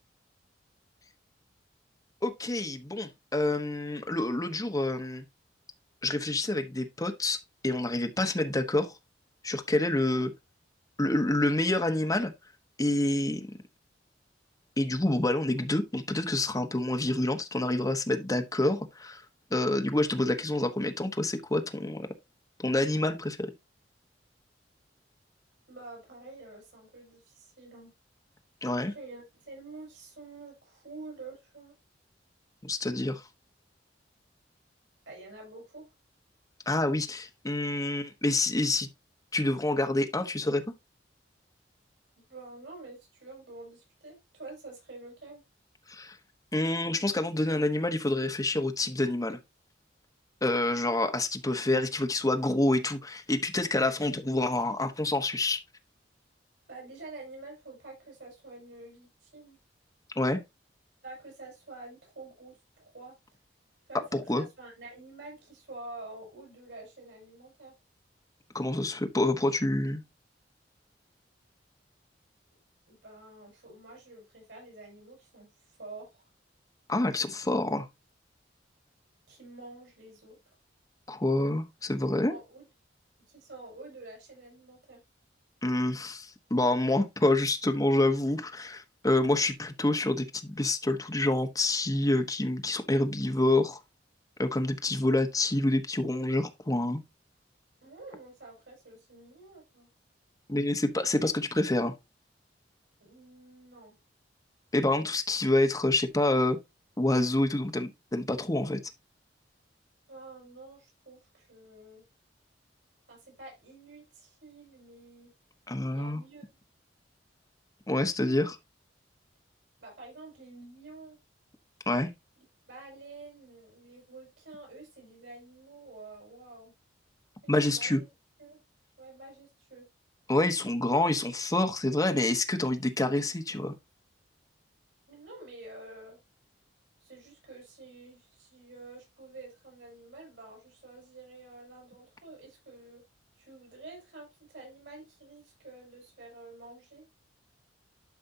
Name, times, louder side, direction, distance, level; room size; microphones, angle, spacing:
voice 1, 2.2-5.2 6.0-8.9 9.4-10.3 11.0-12.3 12.8-13.6 14.8-19.2 19.5-22.1 22.6-23.5 28.6-28.9 32.6-33.2 36.7-38.9 39.3-40.6 45.9-46.2 46.5-49.4 50.4-55.6 60.2-60.4 64.1-64.4 68.5-70.0 76.9-77.9 81.1-82.4 85.6-93.8 94.4-97.0 100.5-101.9 104.7-106.6 107.0-108.8 115.7-116.2 117.9-118.6 121.9-122.1 127.5-128.0 130.3-133.8, left 2 dB, 20° left, 1.0 m, -27 dB
voice 2, 25.7-27.9 28.9-31.7 35.1-35.9 42.1-45.4 56.7-59.6 61.0-63.2 63.9-67.7 72.9-76.3 79.3-80.4 82.2-82.7 83.3-85.0 97.8-99.9 103.0-104.0 110.1-112.1 113.1-115.3 115.9-116.5 119.8-121.2 122.4-126.7 127.4-128.1 128.4-128.6 129.0-129.9 135.1-136.2 137.0-143.0 143.4-147.0, right 2 dB, 90° right, 5.5 m, -48 dB
12.0 x 5.2 x 2.7 m
head